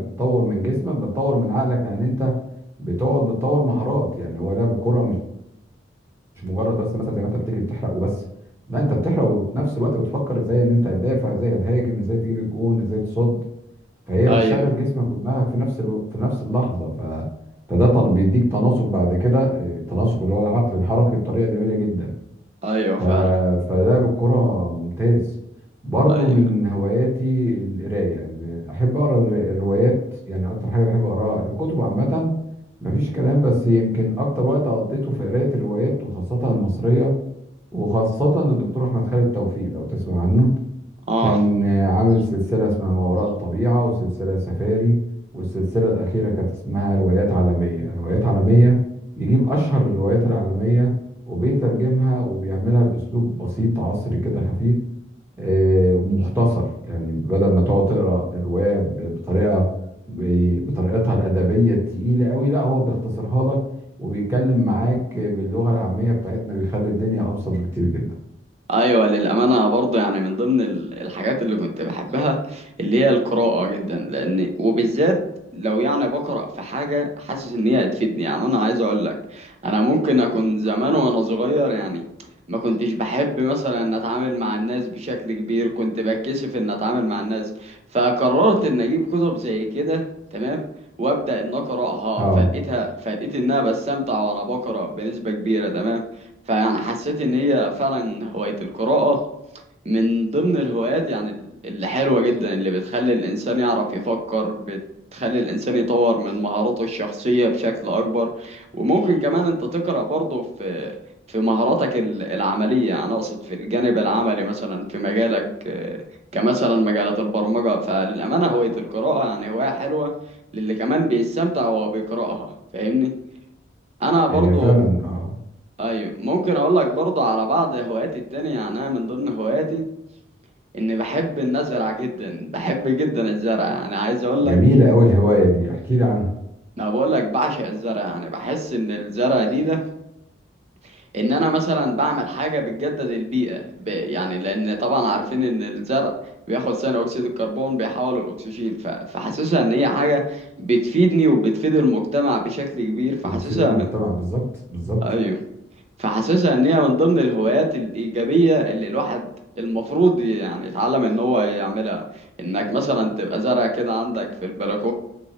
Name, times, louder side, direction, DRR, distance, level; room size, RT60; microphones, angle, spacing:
voice 1, 0.0-2.4 2.8-5.2 6.4-8.2 8.7-13.4 14.1-17.2 17.7-22.1 23.0-25.2 25.8-30.0 30.3-32.3 32.8-37.1 37.7-40.5 41.2-45.0 45.3-48.8 49.2-50.9 51.3-54.8 55.4-59.7 60.1-63.6 64.0-68.0 92.2-92.5 124.3-125.4 134.4-136.3 153.2-154.4 154.7-155.0, equal, 15° right, -2 dB, 1.0 m, -20 dB
voice 2, 14.3-14.7 22.6-23.3 26.1-26.4 41.1-41.4 68.7-75.2 75.5-82.0 82.5-90.0 90.3-90.6 91.0-96.0 96.5-99.2 99.9-104.8 105.1-110.9 111.3-116.0 116.3-120.1 120.5-123.1 124.0-124.8 125.8-129.8 130.7-134.6 136.8-139.8 141.1-146.1 146.5-153.9 155.0-155.4 156.0-159.3 159.6-162.0 162.4-164.9, right 1 dB, 35° right, 4 dB, 0.6 m, -22 dB
3.9 x 3.0 x 2.7 m, 0.80 s
head